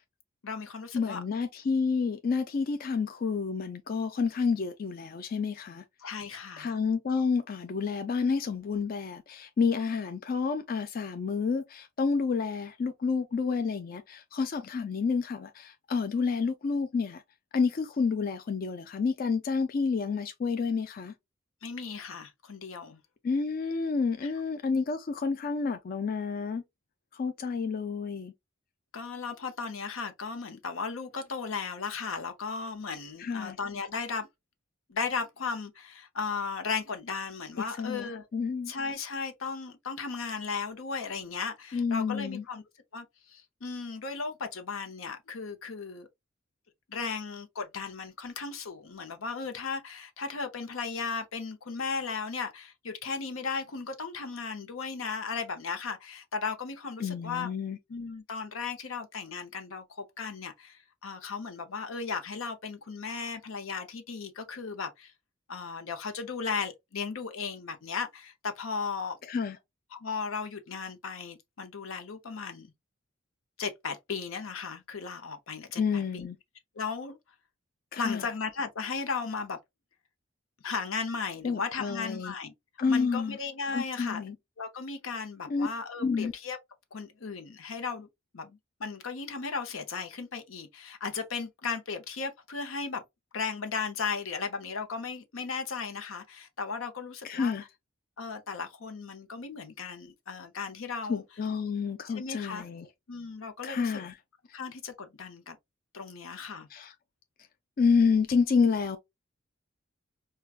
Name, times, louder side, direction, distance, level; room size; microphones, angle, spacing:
voice 1, 0.4-1.2 6.0-6.7 21.6-23.0 24.2-24.3 28.9-34.3 34.9-38.2 38.7-42.6 42.9-46.1 46.9-57.5 57.9-65.1 65.5-69.2 70.0-72.7 73.6-76.2 76.7-77.2 78.0-79.6 80.6-82.5 82.9-84.2 84.6-86.6 86.9-88.1 88.3-93.0 93.3-97.6 98.2-101.2 102.0-102.6 103.1-104.0 104.5-105.6 105.9-106.7, left 5 dB, 85° left, 0.7 m, -36 dB
voice 2, 0.9-5.8 6.6-17.2 17.5-21.1 23.2-26.6 27.1-28.3 33.2-33.6 37.7-38.7 41.7-42.4 57.0-57.8 69.3-69.6 75.8-76.4 77.9-78.3 81.4-82.3 82.8-83.4 83.7-84.4 85.5-85.7 86.0-86.3 97.2-97.7 101.1-102.9 103.6-104.2 106.7-106.9 107.8-109.0, left 5 dB, 45° left, 0.3 m, -29 dB
4.6 x 2.3 x 2.3 m
head